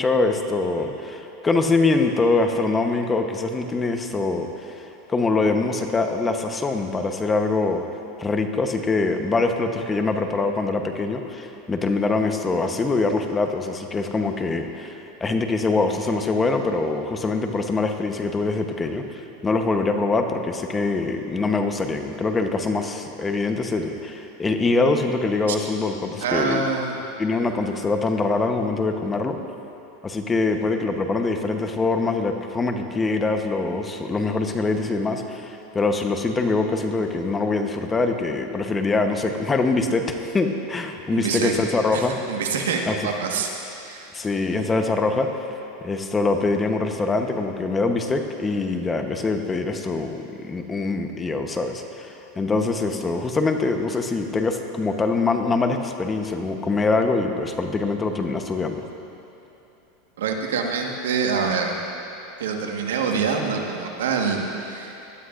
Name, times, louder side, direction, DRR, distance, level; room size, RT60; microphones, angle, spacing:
voice 1, 0.0-4.7 5.1-7.8 8.2-26.6 27.2-29.4 30.0-42.2 42.9-43.0 44.1-45.3 45.8-58.9, left 3 dB, 20° left, 5 dB, 1.0 m, -24 dB
voice 2, 26.2-27.0 41.1-41.5 41.9-44.1 60.2-61.8 62.4-64.9, right 5 dB, 90° right, 1 dB, 1.5 m, -26 dB
19.5 x 12.5 x 2.6 m, 3.0 s
supercardioid pair, 115°, 0 cm